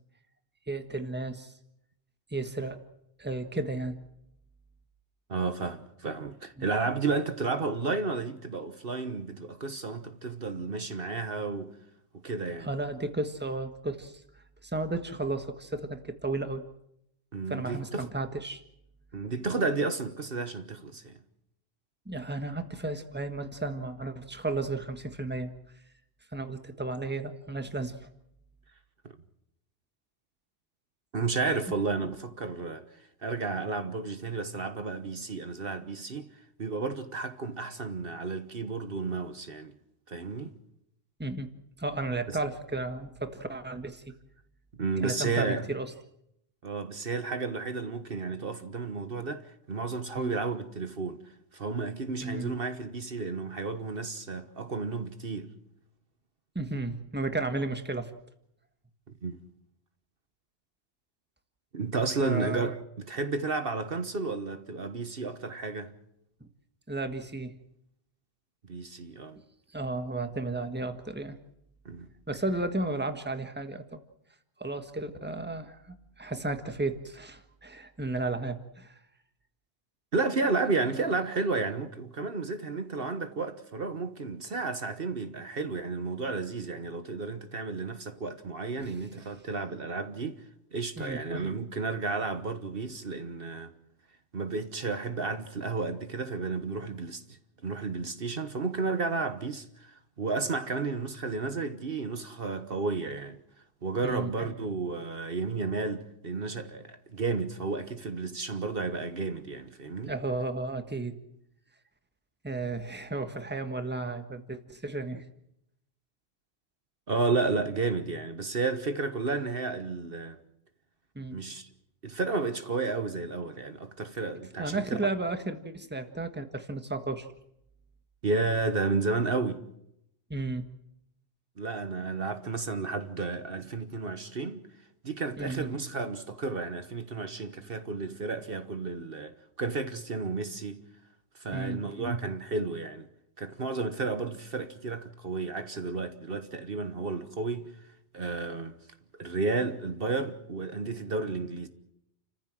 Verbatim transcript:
يقتل ناس، يسرق، آه كده يعني. اه فاهم فاهمك. الالعاب دي بقى انت بتلعبها اونلاين ولا دي بتبقى اوفلاين، بتبقى قصة وانت بتفضل ماشي معاها و... وكده اه يعني؟ لا دي قصة قصة، بس أنا ما قدرتش أخلصها، قصتها كانت كانت طويلة أوي، فأنا مم، ما دي ما بتاخد استمتعتش. مم، دي بتاخد قد ايه اصلا القصة دي عشان تخلص يعني؟ يعني أنا قعدت فيها أسبوعين مثلا ما عرفتش أخلص غير خمسين في المية، فأنا قلت طب على إيه، لأ ملهاش لازمة. مش عارف والله، انا بفكر ارجع العب ببجي تاني، بس العبها بقى بي سي، انزلها على البي سي، بيبقى برضو التحكم احسن على الكيبورد والماوس يعني، فاهمني؟ مهم. اه أنا لعبتها بس على فكرة فترة على البي سي، مم، كانت بس أمتع هي بكتير أصلا. اه بس هي الحاجة الوحيدة اللي ممكن يعني تقف قدام الموضوع ده، ان معظم صحابي بيلعبوا بالتليفون، فهم اكيد مش هينزلوا معايا في مم. البي سي لانهم هيواجهوا ناس اقوى منهم بكتير. مهم. ده كان عامل لي مشكلة فترة. مم. انت اصلا جر... آه بتحب تلعب على كونسول ولا بتبقى بي سي اكتر حاجة؟ لا بي سي. بي سي اه. اه بعتمد عليه أكتر يعني. مم. بس أنا دلوقتي ما بلعبش عليه حاجة طب، خلاص كده آه، حاسس إن أنا اكتفيت من الألعاب. لا في العاب يعني، في العاب حلوه يعني ممكن، وكمان ميزتها ان انت لو عندك وقت فراغ ممكن ساعه ساعتين بيبقى حلو يعني، الموضوع لذيذ يعني، لو تقدر انت تعمل لنفسك وقت معين ان انت تقعد تلعب الالعاب دي قشطه يعني. انا مم. ممكن ارجع العب برضو بيس، لان ما بقتش احب قعده القهوه قد كده، فبقينا بنروح البلاي بنروح البلاي ستيشن، فممكن ارجع العب بيس. واسمع كمان ان النسخه اللي نزلت دي نسخه قويه يعني، واجرب مم. برضو آه، يمين يمال، لان شا- جامد، فهو اكيد في البلاي ستيشن برضو هيبقى جامد يعني، فاهمني؟ اه أكيد. آه، هو في الحياة مولعة يبقى بلاي ستيشن يعني. اه لا لا جامد يعني، بس هي الفكرة كلها ان هي ال- مم. مش الفرقة ما بقتش قوية قوي زي الاول يعني، اكتر فرقة انت أنا عشان آخر تلعب. لعبة آخر بيس لعبتها كانت ألفين وتسعتاشر. يا ده من زمان قوي. مم. لا انا لعبت مثلا لحد ألفين واتنين وعشرين، دي كانت اخر مم. نسخة مستقرة يعني، ألفين واتنين وعشرين كان فيها كل الفرق، فيها كل ال... وكان فيها كريستيانو وميسي، فالموضوع مم. كان حلو يعني. كانت معظم الفرق برضو، في فرق كتيرة كانت قوية عكس دلوقتي، دلوقتي تقريبا هو اللي قوي آه الريال، البايرن، وأندية الدوري الإنجليزي.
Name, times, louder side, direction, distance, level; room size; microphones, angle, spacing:
voice 1, 0.7-1.5 2.3-2.8 3.2-4.0 6.6-6.7 12.6-14.2 14.6-16.6 17.5-18.6 22.0-25.5 26.3-28.1 32.0-32.1 41.2-41.5 41.8-44.0 45.0-45.9 50.2-50.3 52.2-52.6 56.5-58.1 62.2-62.7 66.4-66.5 66.9-67.5 69.7-71.3 72.3-74.0 74.6-79.0 88.8-88.9 91.0-91.2 104.0-104.3 110.1-111.2 112.4-115.2 121.1-121.4 124.6-127.3 130.3-130.7 135.4-135.7 141.5-141.8, right 2 dB, 10° right, 1.6 m, -33 dB
voice 2, 5.3-11.7 12.1-12.7 17.3-18.1 19.1-21.1 31.1-32.8 33.2-36.3 36.6-39.7 40.1-40.5 42.3-42.4 44.8-45.7 46.6-51.2 51.5-55.5 59.2-59.4 61.7-65.9 68.7-69.4 71.8-72.1 80.1-90.4 90.7-93.7 94.3-97.4 97.6-103.4 103.8-110.1 117.1-120.4 121.3-121.7 122.0-125.0 128.2-129.6 131.6-134.6 135.0-140.8 141.3-143.1 143.4-147.7 148.1-148.7 149.2-151.7, right 4 dB, 55° right, 1.4 m, -32 dB
30.0 x 15.0 x 7.7 m
omnidirectional pair, 1.1 m